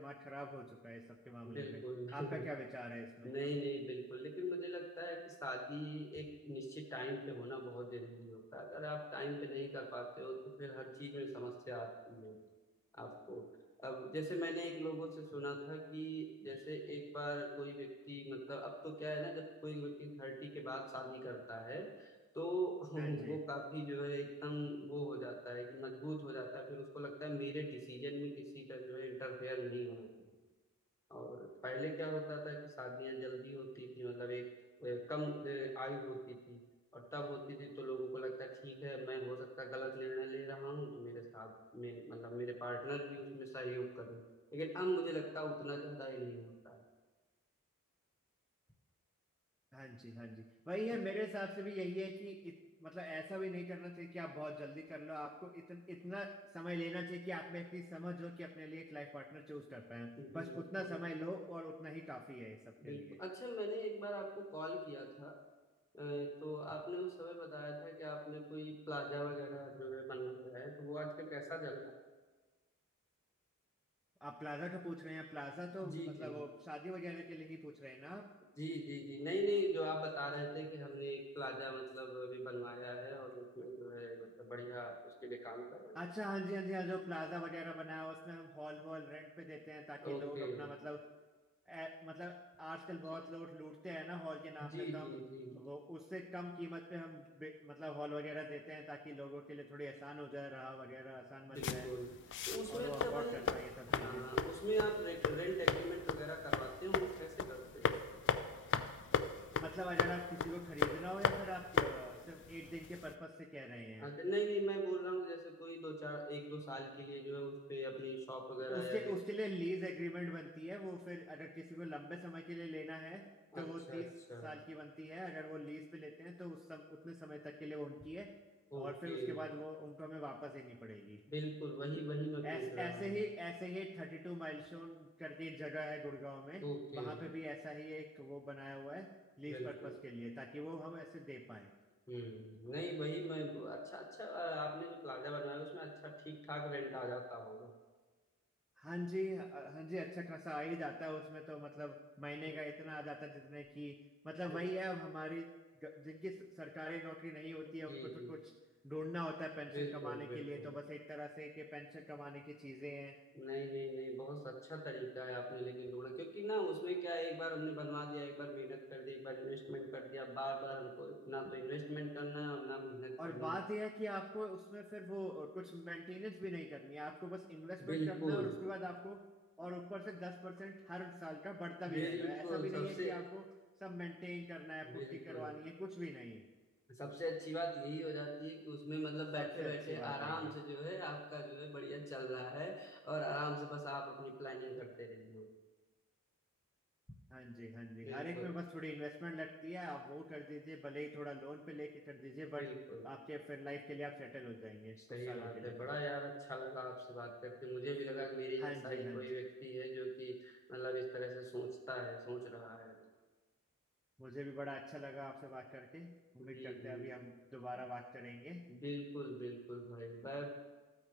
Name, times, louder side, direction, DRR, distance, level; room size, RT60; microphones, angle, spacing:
voice 1, 0.0-1.8 2.1-3.3 23.0-23.4 49.7-52.5 52.8-63.2 74.2-78.3 85.9-91.0 91.7-95.2 95.6-101.9 102.7-104.3 109.6-114.1 118.7-123.3 123.5-124.1 124.4-128.3 128.7-131.2 132.4-136.6 136.9-139.1 139.4-141.7 148.8-154.0 154.2-155.5 155.8-158.5 158.8-163.2 173.2-179.2 179.6-183.5 183.8-186.5 189.3-190.5 197.3-202.7 203.0-205.9 208.6-209.2 214.2-218.7, equal, ahead, -1 dB, 0.5 m, -45 dB
voice 2, 1.4-2.5 3.2-12.3 13.0-13.4 13.8-30.1 31.1-34.5 34.8-36.6 36.9-44.2 44.5-46.8 60.1-60.9 62.8-65.3 65.9-71.9 75.8-76.4 78.6-86.0 90.0-90.7 93.1-93.2 94.6-95.6 101.5-102.1 102.5-103.5 104.0-108.0 114.0-119.2 123.5-124.0 124.3-124.6 128.7-129.5 131.3-133.2 136.6-137.2 139.5-140.0 142.1-147.7 154.5-154.6 157.9-158.3 159.7-160.8 163.3-173.6 177.8-178.6 181.9-183.1 184.8-185.5 186.9-195.5 198.0-198.5 202.6-203.1 205.0-213.0 216.4-217.1 218.7-220.5, right 1 dB, 15° left, 3 dB, 1.1 m, -43 dB
sound 1, 101.6-113.1, left 6 dB, 55° left, 0.4 m, -39 dB
13.5 x 8.9 x 3.3 m, 1.3 s
head